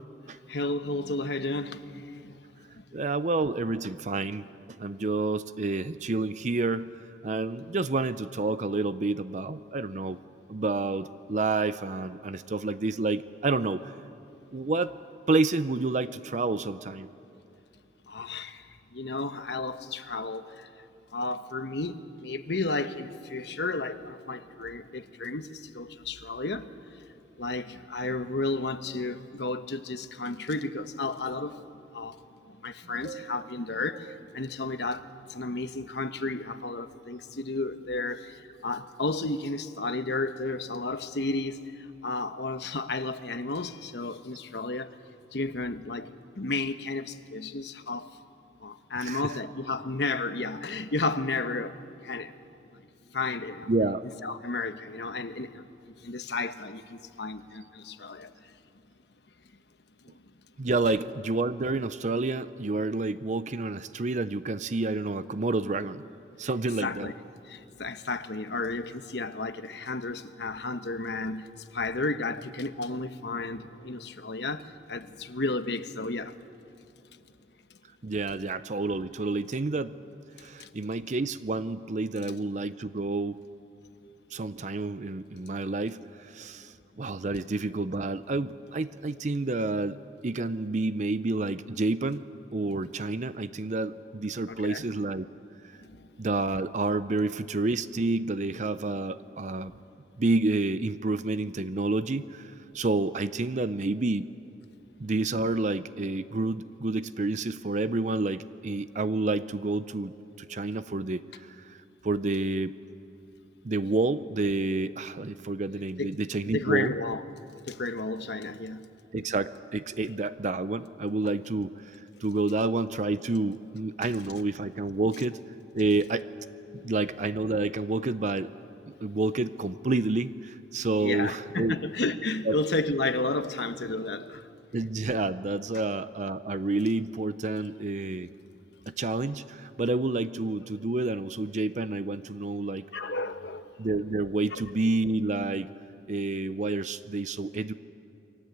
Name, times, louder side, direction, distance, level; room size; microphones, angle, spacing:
voice 1, 0.5-2.4 2.7-2.8 18.1-18.7 18.9-20.7 21.1-26.7 27.4-31.6 31.9-32.2 32.5-44.9 45.3-48.1 48.6-52.3 53.1-53.7 54.2-58.3 66.8-67.1 67.4-71.5 71.7-76.4 80.6-80.7 94.5-94.8 95.8-96.1 116.0-116.1 116.5-117.2 117.7-118.8 131.0-134.5 142.9-143.7 144.5-144.6, left 3 dB, 65° left, 1.1 m, -32 dB
voice 2, 2.9-4.5 4.8-6.9 7.2-10.2 10.5-13.9 14.5-14.9 15.3-17.1 32.9-33.4 34.1-34.2 49.0-49.4 53.7-54.0 60.6-66.0 66.4-67.1 78.0-80.0 80.4-83.4 84.3-92.2 92.5-95.3 96.2-99.7 100.2-104.3 105.0-110.1 110.4-111.8 112.0-112.7 113.6-116.9 119.1-125.4 125.7-126.3 126.8-128.5 128.9-131.8 132.5-132.6 134.7-138.3 138.9-142.8 143.8-145.7 146.1-147.7, right 3 dB, 40° right, 0.6 m, -29 dB
28.5 x 23.5 x 8.1 m
head